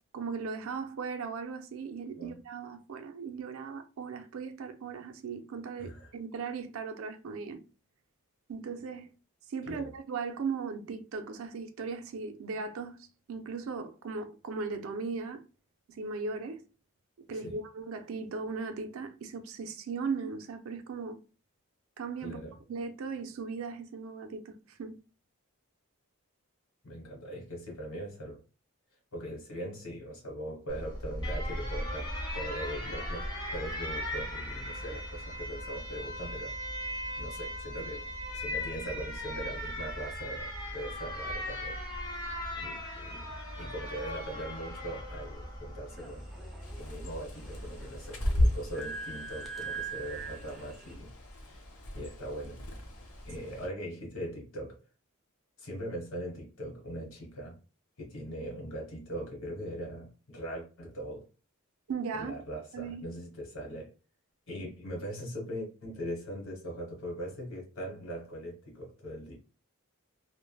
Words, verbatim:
como que lo dejaba afuera o algo así, y él Ya. lloraba afuera, y lloraba horas, podía estar horas así, con tal de entrar y estar otra vez con ella. Entonces, siempre había igual como en TikTok, cosas así, historias así de gatos, incluso como, como el de tu amiga, así mayores, que le Sí, llevan un gatito o una gatita y se obsesionan, o sea, pero es como cambian por claro. completo y su vida es ese nuevo gatito. Me encanta. Es que sí, para mí debe ser. Porque si bien sí, o sea, vos puedes adoptar un gato y le puedes dar todos los, los mejores trucos y no sé, las cosas que pensamos que le gustan, pero no sé, siento que si no tiene esa conexión de la misma raza, debe ser raro también. Y, y, y como que deben aprender mucho al juntarse con el mismo gatito, como que no sé, el coso del instinto, como que se debe tratar más y, y está bueno. Eh, ahora que dijiste de TikTok, siempre me sale en TikTok una chica que tiene un gatito que creo que era Ragdoll, Ya, la raza, no sé si te sale. Y me parecen súper interesantes esos gatos, porque parece que están narcolépticos todo el día.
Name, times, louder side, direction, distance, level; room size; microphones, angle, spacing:
voice 1, 0.1-7.6 8.5-9.1 9.5-15.4 15.9-16.6 17.3-21.2 22.0-22.4 22.7-25.0 61.9-62.3 62.7-63.0, right 5 dB, 70° right, 0.4 m, -38 dB
voice 2, 5.8-6.1 9.6-9.9 17.3-17.6 22.2-22.6 26.8-28.4 29.1-36.5 37.2-38.1 38.3-41.8 42.5-46.3 46.8-51.1 51.4-51.6 51.9-52.6 53.2-54.8 55.6-57.6 58.0-61.3 62.1-63.9 64.5-69.4, equal, 65° left, 1.1 m, -41 dB
Alarm, 30.7-47.9, left 1 dB, 20° left, 0.9 m, -38 dB
sound 1, 45.9-50.9, right 4 dB, ahead, 0.4 m, -43 dB
Bird, 46.6-53.7, left 1 dB, 80° left, 0.8 m, -35 dB
3.2 x 2.1 x 2.2 m
head